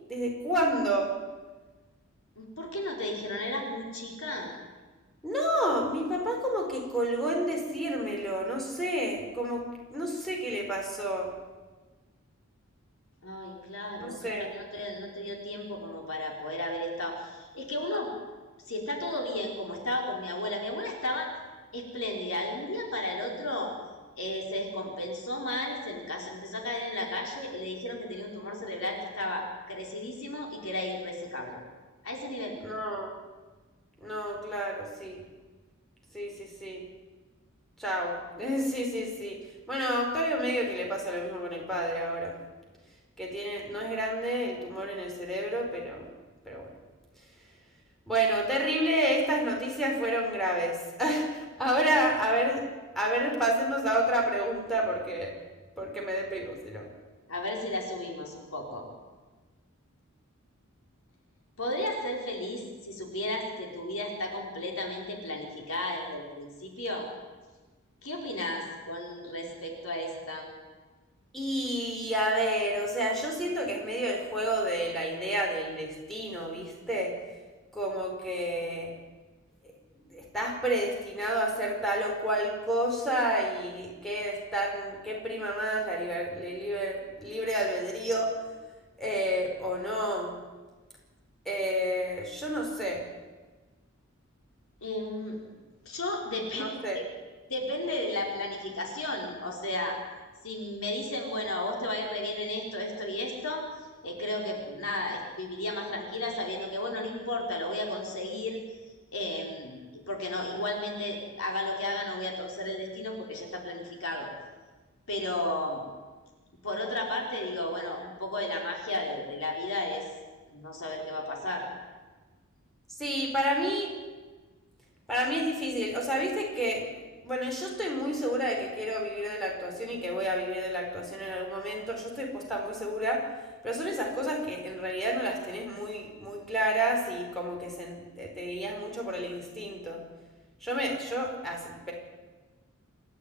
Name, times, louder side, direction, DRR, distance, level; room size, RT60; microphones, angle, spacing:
voice 1, 0.1-1.1 5.2-9.6 9.9-11.3 14.0-14.5 32.6-33.1 34.0-35.2 36.1-36.8 37.8-39.4 39.7-42.3 43.2-46.1 46.5-46.7 48.1-52.6 52.9-55.3 55.8-56.8 71.3-77.1 77.7-78.9 80.1-88.5 89.0-90.3 91.4-93.0 96.5-97.0 123.0-123.9 125.1-126.9 127.2-133.2 133.6-140.0 140.6-141.9, equal, ahead, 0 dB, 5.0 m, -30 dB
voice 2, 2.4-4.5 13.2-18.1 18.7-21.3 21.7-23.7 24.2-31.6 32.0-32.6 57.3-58.9 61.6-67.1 68.0-70.5 94.8-95.4 95.8-97.0 97.5-100.0 100.4-103.6 104.0-108.6 109.1-114.3 115.1-115.8 116.6-120.0 120.5-121.6, left 1 dB, 75° left, 1 dB, 5.1 m, -34 dB
27.0 x 12.0 x 9.9 m, 1.3 s
head